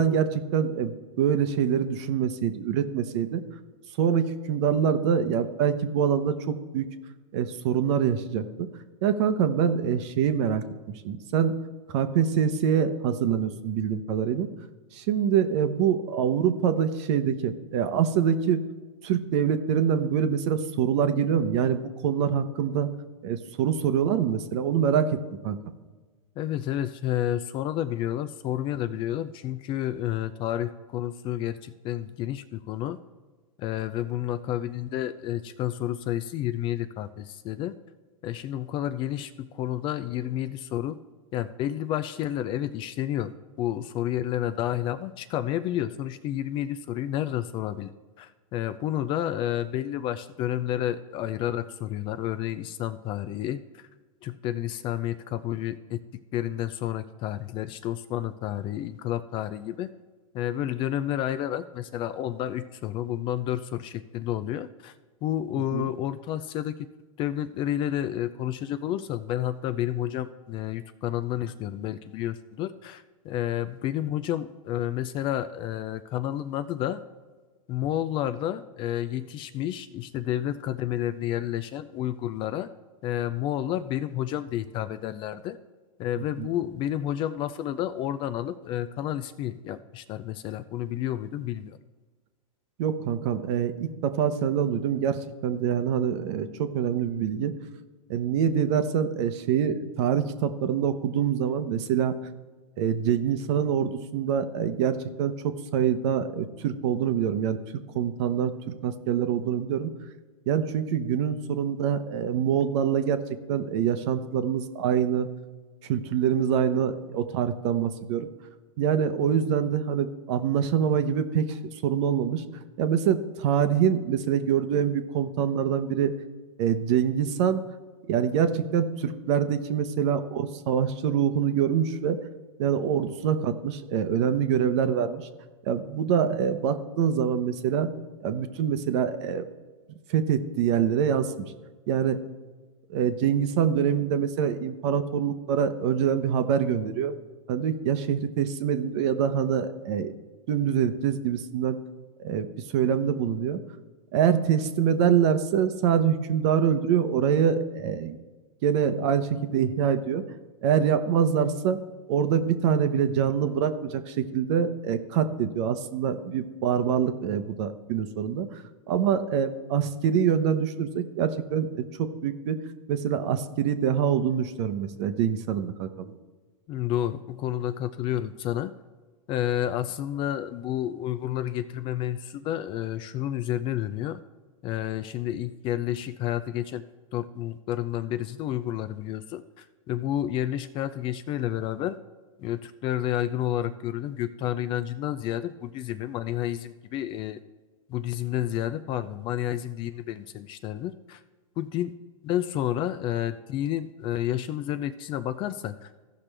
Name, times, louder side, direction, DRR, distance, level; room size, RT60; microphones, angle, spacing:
voice 1, 0.0-3.4 4.0-6.9 7.3-8.7 9.0-10.6 11.0-11.5 11.9-14.5 14.9-18.6 19.0-22.9 23.2-25.2 25.4-25.6 65.7-65.9 86.2-86.5 92.8-97.5 98.1-102.1 102.8-107.6 107.9-109.9 110.5-113.2 113.5-115.3 115.8-118.3 118.8-121.6 121.8-122.4 122.8-126.1 126.6-127.6 128.0-132.2 132.6-135.3 135.7-137.9 138.2-139.5 140.1-141.5 141.9-142.2 142.9-147.1 147.5-150.1 150.5-151.8 152.2-152.5 152.7-153.6 154.1-158.2 158.6-160.2 160.6-161.8 162.1-168.6 168.9-172.6 172.9-176.1, right 8 dB, 50° right, 10 dB, 0.9 m, -25 dB
voice 2, 26.4-33.0 33.6-37.7 38.2-41.0 41.3-47.9 48.2-53.9 54.2-59.9 60.3-64.9 65.2-66.8 67.2-77.0 77.7-82.7 83.0-85.6 86.0-91.8 176.7-178.7 179.3-184.2 184.6-186.8 187.1-192.0 192.4-197.4 197.9-201.2 201.6-201.9 202.2-206.0, left 12 dB, 30° left, 12 dB, 0.4 m, -30 dB
15.5 x 5.9 x 3.3 m, 1.3 s
hypercardioid pair, 130°, 18 cm